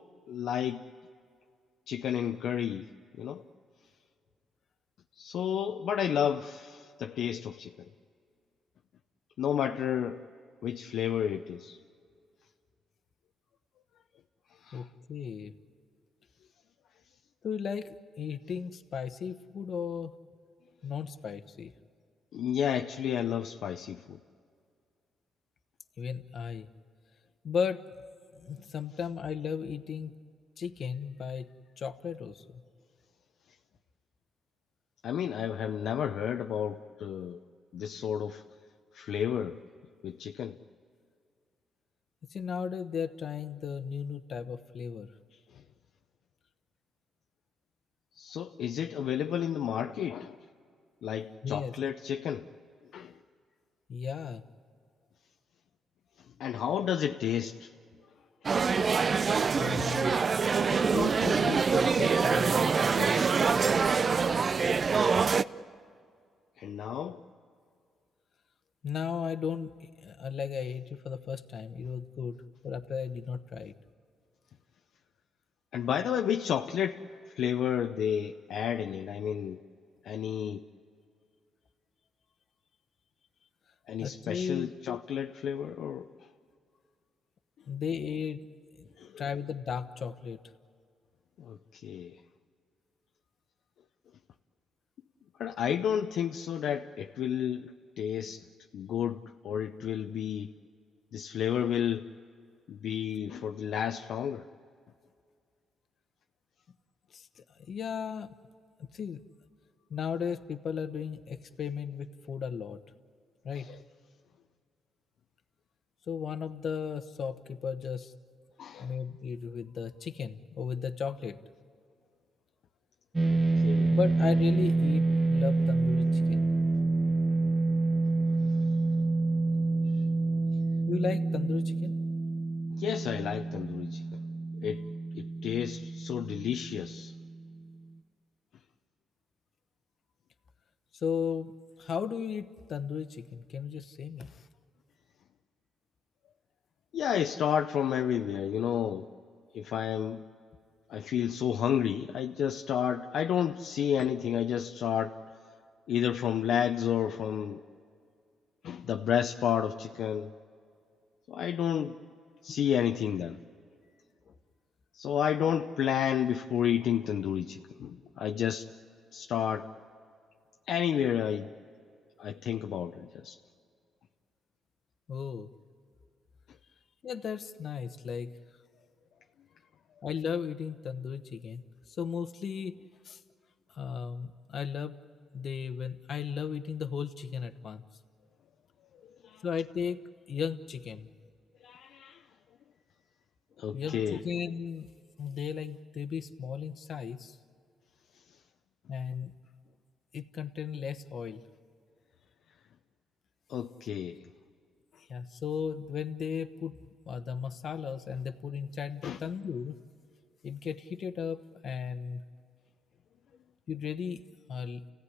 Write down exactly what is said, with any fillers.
like chicken in curry, you know. So, but I love the taste of chicken, no matter which flavor it is. Okay. Do you like eating spicy food or non-spicy? Yeah, actually, I love spicy food. Even I. But sometimes I love eating chicken by chocolate also. I mean, I have never heard about uh, this sort of flavor with chicken. You see, nowadays they are trying the new new type of flavor. So, is it available in the market like Yes, chocolate chicken? yeah. And how does it taste? And now, Now I don't uh, like I ate it for the first time. It was good, but after I did not try it. and by the way, which chocolate flavor they add in it? I mean, any any Actually, special chocolate flavor or they ate try with the dark chocolate. okay. But I don't think so that it will taste good or it will be this flavor will be for the last longer. St- Yeah, see, nowadays people are doing experiment with food a lot, right? So one of the shopkeeper just made it with the chicken or with the chocolate. But I Okay. really eat love tandoori chicken. You like tandoori chicken? Yes, I like tandoori chicken. It it tastes so delicious. So how do you eat tandoori chicken? Can you just say me? Yeah, I start from everywhere. You know, if I am, I feel so hungry, I just start. I don't see anything. I just start either from legs or from the breast part of chicken. So I don't see anything then. So I don't plan before eating tandoori chicken. I just start anywhere I I think about it. Just Oh, yeah, that's nice. Like I love eating tandoori chicken. So mostly, um, I love the when I love eating the whole chicken at once. So I take young chicken. Young okay. chicken, they like they be small in size and it contain less oil. Okay. Yeah. So when they put uh, the masalas and they put inside the tandoor, it get heated up and you really uh,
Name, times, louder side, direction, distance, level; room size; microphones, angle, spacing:
voice 1, 0.3-0.8 1.9-2.8 3.2-3.4 5.2-7.7 9.4-10.2 10.6-11.8 14.6-14.8 22.3-24.2 35.0-37.4 37.7-38.4 38.9-39.6 40.0-40.6 48.2-50.4 51.0-52.4 52.9-53.1 56.4-57.7 64.2-64.4 66.6-67.2 75.7-77.0 77.4-79.6 80.0-80.6 83.9-86.1 89.0-89.2 91.4-92.2 95.4-97.7 98.0-98.4 98.7-100.5 101.1-102.1 102.7-104.4 113.6-113.8 118.6-118.9 123.2-123.4 123.6-123.9 132.8-134.0 134.6-134.8 135.1-137.1 146.9-149.1 149.5-150.2 150.9-155.2 155.9-157.6 158.6-160.3 161.3-162.0 162.4-163.4 164.9-168.7 169.1-169.7 170.7-171.5 172.2-173.4 189.2-189.4 191.6-192.2 193.6-194.2 203.5-204.2 209.0-209.2, left 9 dB, 70° left, 0.7 m, -31 dB
voice 2, 14.7-15.5 17.4-20.1 20.8-21.7 26.0-26.7 27.4-27.8 28.3-30.2 30.6-31.5 31.8-32.6 42.3-45.1 51.4-51.8 53.9-54.4 59.5-60.2 60.7-63.3 68.8-73.7 84.0-84.7 87.7-88.4 88.8-88.9 89.2-90.4 107.1-108.3 108.8-109.2 109.9-112.8 113.4-113.7 116.1-118.1 118.8-121.4 123.9-126.5 130.9-131.9 140.9-141.5 141.8-144.5 162.5-162.6 164.3-164.4 175.1-175.5 177.0-178.3 180.0-183.2 183.7-185.0 185.3-187.8 189.4-191.1 193.7-194.9 195.2-197.4 198.9-199.3 200.1-201.4 205.1-206.8 207.1-209.8 210.4-212.2 213.7-214.2 214.5-214.8, left 7 dB, 55° left, 1.1 m, -35 dB
sound 1, 58.4-65.4, right 5 dB, 40° right, 0.5 m, -25 dB
sound 2, 123.1-137.6, right 3 dB, 15° right, 1.1 m, -28 dB
30.0 x 16.5 x 9.9 m
cardioid pair, 90°, 0 cm